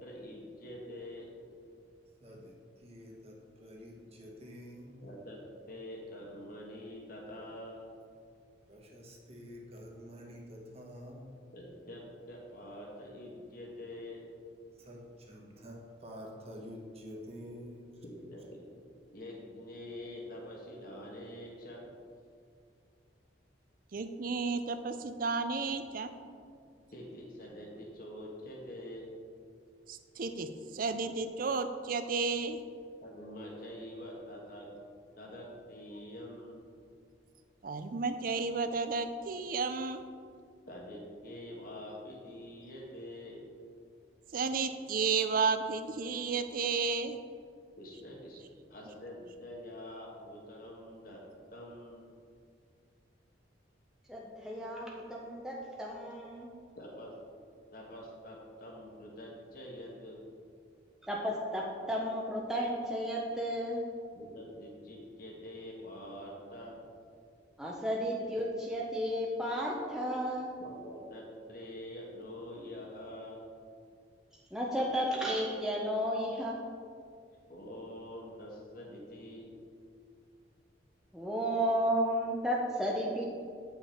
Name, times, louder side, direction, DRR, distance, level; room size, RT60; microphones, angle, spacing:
voice 1, 0.0-1.3 5.0-5.4 5.7-7.8 11.5-14.3 18.0-18.8 19.1-21.8 26.9-29.2 33.0-34.7 35.2-36.6 40.7-43.4 47.8-48.4 48.7-51.2 51.5-52.1 56.7-57.1 57.7-60.2 64.1-66.8 70.6-73.4 77.3-79.5, left 1 dB, 50° left, -2 dB, 1.4 m, -46 dB
voice 2, 2.2-5.1 8.7-11.3 14.8-18.0, equal, 35° right, -1 dB, 1.2 m, -48 dB
voice 3, 23.9-26.1 29.9-30.5 30.7-32.6 37.6-40.0 44.3-47.2, right 4 dB, 50° right, 10 dB, 0.5 m, -32 dB
voice 4, 54.1-56.5 61.0-63.8 67.6-70.5 74.5-76.6 81.1-83.2, equal, 5° right, -4 dB, 0.6 m, -33 dB
8.8 x 5.7 x 4.3 m, 2.3 s
head